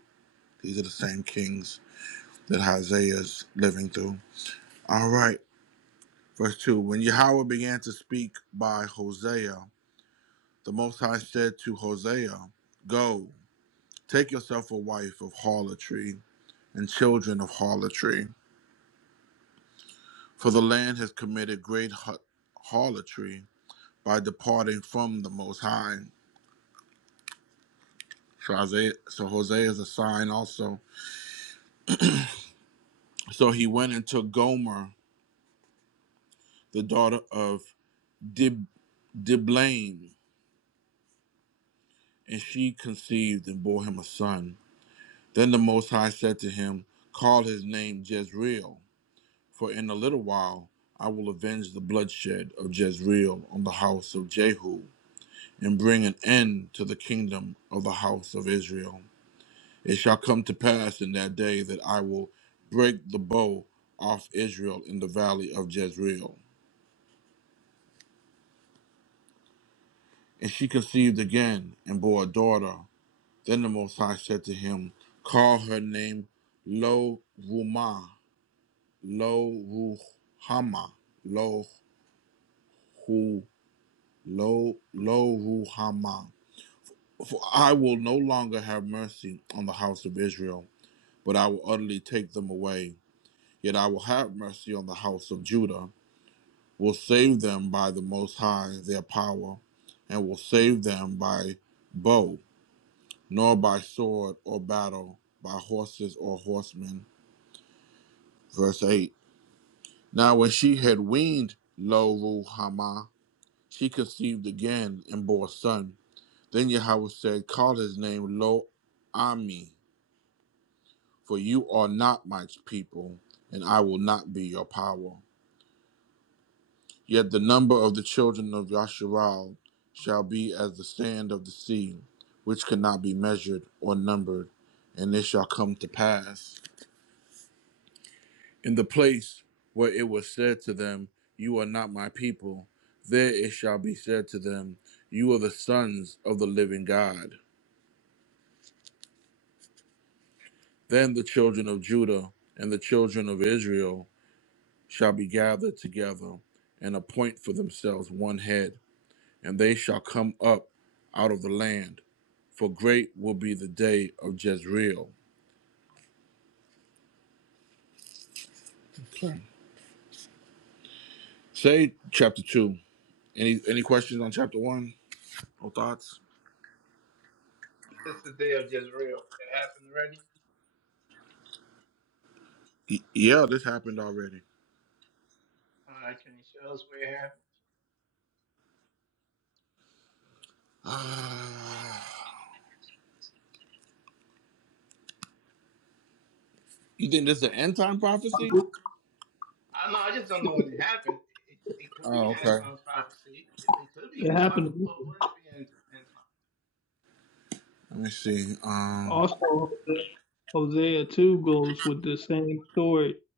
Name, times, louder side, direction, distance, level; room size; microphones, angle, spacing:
voice 1, 0.6-5.4 6.4-9.7 10.7-12.5 12.8-13.3 14.1-16.2 16.7-18.3 20.1-22.2 22.6-23.4 24.1-26.1 28.4-31.6 31.9-32.5 33.3-34.9 36.7-37.6 38.2-38.7 39.1-40.1 42.3-44.6 45.3-46.8 47.1-48.8 49.6-50.7 51.0-54.9 55.3-59.0 59.8-62.3 62.7-63.6 64.0-66.3 70.4-72.8 73.5-74.9 75.2-76.2 76.7-78.1 79.0-80.1 80.4-80.9 81.2-81.7 83.0-83.4 84.3-86.3 87.2-90.7 91.3-92.9 93.6-95.9 96.8-99.6 100.1-101.6 101.9-102.4 103.3-105.1 105.4-107.0 108.5-109.1 110.1-111.5 111.8-113.1 113.7-115.9 116.5-118.6 119.1-119.7 121.3-123.2 123.5-125.2 127.1-129.6 130.0-132.0 132.5-134.5 135.0-136.5 138.6-139.3 139.8-141.1 141.4-142.6 143.1-144.8 145.1-147.4 150.9-152.3 152.6-154.0 154.9-156.4 156.8-158.7 159.4-160.6 161.1-162.0 162.6-165.1 168.1-168.5 168.9-169.4 170.1-170.3 170.8-172.8 173.4-174.9 175.3-176.2 178.1-178.2 182.9-184.4 190.8-192.6 197.0-198.6 202.0-202.7 207.9-209.2 211.8-211.9, right 8 dB, 85° right, 0.3 m, -27 dB
voice 2, 178.1-180.2 185.9-187.3 199.7-201.2 201.8-203.4 204.2-205.7 205.9-206.0, right 4 dB, 45° right, 0.8 m, -35 dB
voice 3, 204.2-205.1 209.1-210.1 210.5-213.1, left 2 dB, 30° left, 0.7 m, -25 dB
11.5 x 4.5 x 3.0 m
head